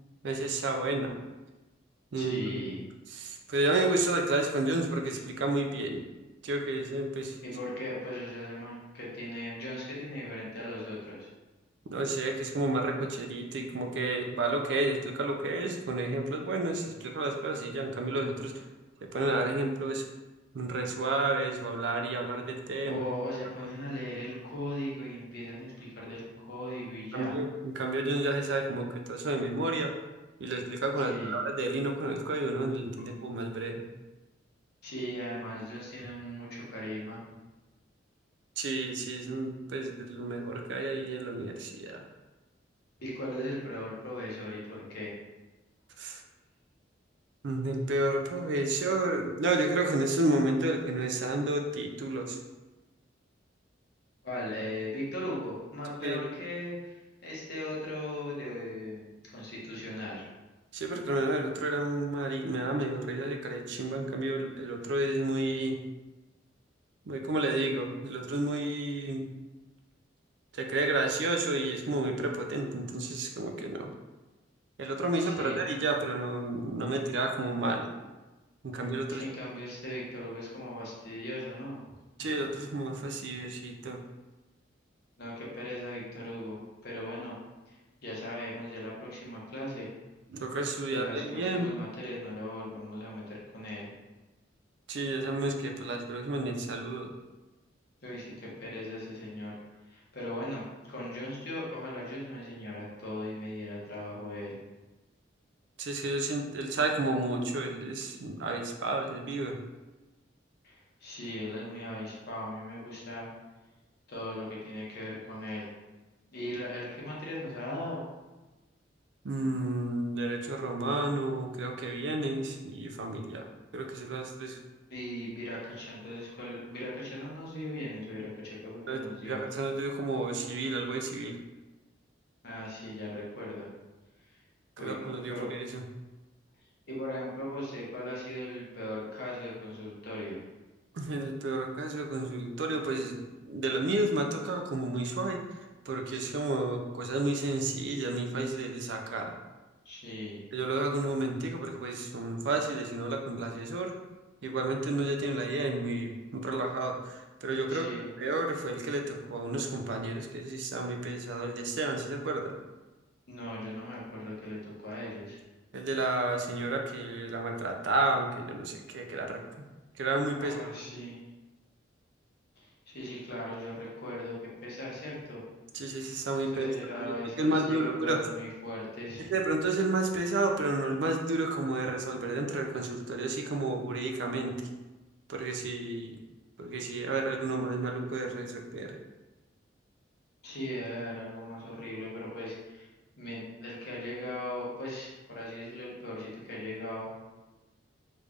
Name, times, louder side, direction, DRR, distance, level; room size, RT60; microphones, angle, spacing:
voice 1, 0.2-1.2 2.1-2.4 3.1-6.0 6.4-7.4 11.9-18.7 19.0-20.0 20.5-23.0 23.6-23.7 27.1-29.9 30.4-33.8 38.6-42.1 46.0-46.2 47.4-52.4 56.0-56.2 60.7-65.8 67.1-69.2 70.5-73.9 74.8-77.9 78.6-79.2 82.2-84.0 90.3-91.7 94.9-97.1 105.8-109.6 119.2-123.5 123.7-124.6 128.9-131.4 134.8-135.8 140.9-145.4 145.9-149.3 150.5-154.0 154.4-157.9 158.2-162.6 165.7-169.6 170.0-170.6 175.7-176.7 177.0-178.2 179.2-184.7 185.3-186.2 186.6-189.0, right 2 dB, 70° right, 3 dB, 0.4 m, -31 dB
voice 2, 2.2-2.8 7.4-11.3 22.8-27.3 31.0-31.4 34.8-37.2 43.0-45.1 54.2-56.9 57.2-60.2 75.2-75.6 79.1-81.8 85.2-87.4 87.7-89.9 90.9-93.9 98.0-99.6 99.9-104.5 110.6-113.3 114.1-115.7 116.3-118.0 124.9-129.4 132.4-133.7 134.8-135.5 136.9-140.4 149.8-150.4 157.7-158.1 163.3-165.4 170.4-171.2 172.6-174.4 174.6-175.4 176.5-179.2 190.4-192.9 193.2-197.1, left 1 dB, 60° left, -5 dB, 1.0 m, -39 dB
3.2 x 2.5 x 3.5 m, 1.1 s
head